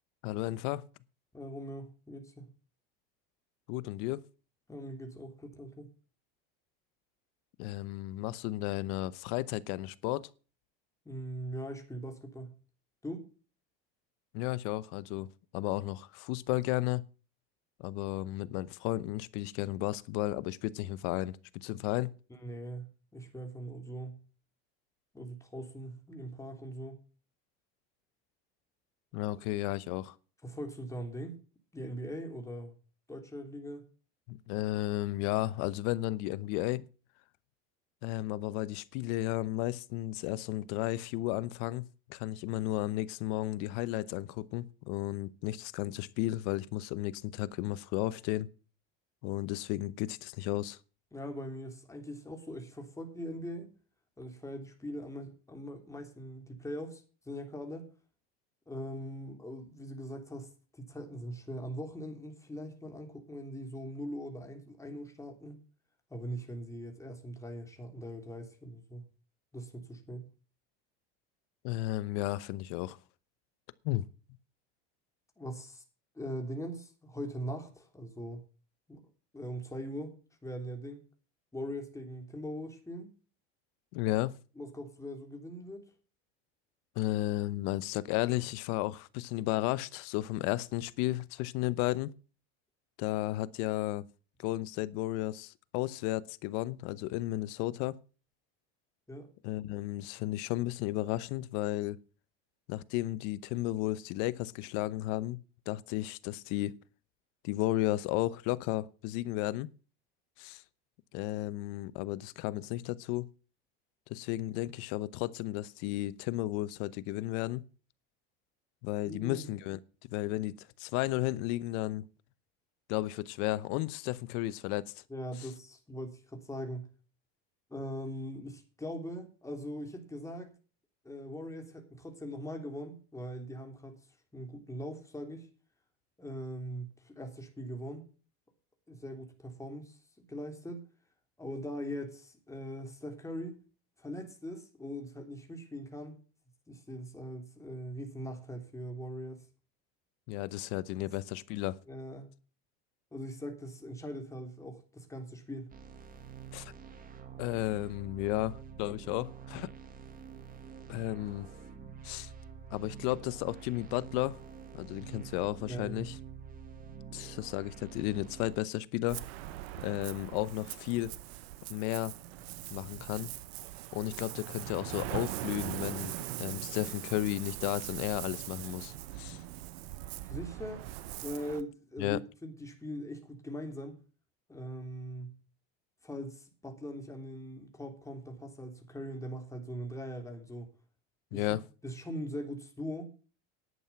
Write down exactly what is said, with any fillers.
Hallo Enfer, Äh, Romeo, wie geht's dir? gut und dir? Ja, mir geht's auch gut, danke. Ähm, machst du in deiner Freizeit gerne Sport? Mm, ja, ich spiele Basketball. Du? Ja, ich auch, also, aber auch noch Fußball gerne. Aber mit meinen Freunden spiele ich gerne Basketball, aber ich spiele jetzt nicht im Verein. Spielst du im Verein? Nee, ich spiele einfach nur so. Also draußen im Park und so. Ja, okay, ja, ich auch. Verfolgst du da ein Ding? Die N B A oder deutsche Liga? Ähm, ja, also wenn dann die N B A. Ähm, aber weil die Spiele ja meistens erst um drei, vier Uhr anfangen, kann ich immer nur am nächsten Morgen die Highlights angucken und nicht das ganze Spiel, weil ich muss am nächsten Tag immer früh aufstehen und deswegen geht sich das nicht aus. Ja, bei mir ist es eigentlich auch so. Ich verfolge die N B A. Also ich feiere die Spiele am, am meisten die Playoffs, sind ja gerade. Ähm, aber wie du gesagt hast, die Zeiten sind schwer. An Wochenenden vielleicht mal angucken, wenn sie so um null Uhr oder ein ein Uhr starten. Aber nicht, wenn sie jetzt erst um drei starten, drei Uhr dreißig oder so. Das ist mir zu spät. Ähm, ja, finde ich auch. Hm. Was, äh, Dingens, heute Nacht, also äh, um zwei Uhr, werden ja Ding, Warriors gegen Timberwolves spielen. Ja, Was glaubst du, wer so gewinnen wird? ähm, also ich sag ehrlich, ich war auch ein bisschen überrascht, so vom ersten Spiel zwischen den beiden. Da hat ja Golden State Warriors auswärts gewonnen, also in Minnesota. Ja, Ähm, das finde ich schon ein bisschen überraschend, weil nachdem die Timberwolves die Lakers geschlagen haben, dachte ich, dass die die Warriors auch locker besiegen werden. Ähm, aber das kam jetzt nicht dazu. Deswegen denke ich aber trotzdem, dass die Timberwolves heute gewinnen werden. Weil die müssen Mhm. gewinnen. Die- Weil wenn die zwei null hinten liegen, dann glaube ich, wird schwer. Und Stephen Curry ist verletzt. Ja, das wollte ich gerade sagen. Ähm, ich glaube, also ich hätte gesagt, äh, Warriors hätten trotzdem nochmal gewonnen, weil die haben gerade einen guten Lauf, sage ich. Ähm, erstes Spiel gewonnen, sehr gute Performance geleistet. Aber da jetzt äh, Steph Curry verletzt ist und halt nicht mitspielen kann, ich sehe das als äh, riesen Nachteil für Warriors. Ja, das ist ja den ihr bester Spieler. Äh, also ich sage, das entscheidet halt auch das ganze Spiel. Ähm, ja, glaube ich auch. Ähm, aber ich glaube, dass auch Jimmy Butler, also den kennst du ja auch Ja, wahrscheinlich, das sage ich, der den ihr zweitbester Spieler, ähm, auch noch viel mehr machen kann. Und ich glaube, der könnte auch so aufblühen, wenn ähm, Stephen Curry nicht da ist und er alles machen muss. sicher. Äh, also Ja, ich finde, die spielen echt gut gemeinsam. Ähm, falls Butler nicht an den Korb kommt, dann passt er halt zu Curry und der macht halt so einen Dreier rein. So. Ich ja. finde, das ist schon ein sehr gutes Duo.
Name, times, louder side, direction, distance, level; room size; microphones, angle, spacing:
voice 1, 0.2-0.8 3.7-4.2 7.6-10.3 14.3-15.3 15.5-17.0 17.8-22.1 29.1-30.2 34.3-36.9 38.0-48.5 49.2-50.8 71.6-73.0 73.8-74.1 83.9-84.4 87.0-92.1 93.0-94.1 94.4-98.0 99.4-102.0 102.7-105.4 105.7-106.8 107.4-109.7 110.4-110.6 111.1-113.3 114.1-117.6 118.8-119.8 120.1-122.1 122.9-125.0 150.3-151.8 156.5-156.7 157.4-159.7 160.9-161.5 162.0-162.3 162.7-164.4 164.7-166.2 167.1-169.2 169.8-171.1 171.7-172.1 172.7-173.3 173.9-179.4 182.0-182.2 191.3-191.6, left 17 dB, 65° left, 0.9 m, -33 dB
voice 2, 1.3-2.5 4.7-5.9 11.0-12.6 13.0-13.3 22.4-24.2 25.1-27.0 30.4-31.4 31.7-32.7 33.1-33.8 51.1-53.7 54.2-57.9 58.7-65.6 66.1-69.0 69.5-70.3 75.4-75.8 76.1-78.4 78.9-79.0 79.3-81.0 81.5-83.1 84.5-85.8 99.1-99.3 119.0-119.5 125.1-126.9 127.7-130.5 131.0-134.0 134.3-135.5 136.2-138.1 138.9-140.9 141.4-143.6 144.0-146.2 146.7-149.5 151.9-152.3 153.1-155.7 165.7-166.1 180.3-180.9 181.2-184.0 184.5-185.4 186.0-190.7 191.3-191.5 191.8-193.1, equal, 10° left, 3.3 m, -41 dB
sound 1, 155.7-168.6, right 7 dB, 25° right, 2.0 m, -48 dB
Ocean, 169.1-181.6, right 14 dB, 80° right, 1.0 m, -41 dB
11.0 x 8.4 x 5.8 m
supercardioid pair, 105°, 31 cm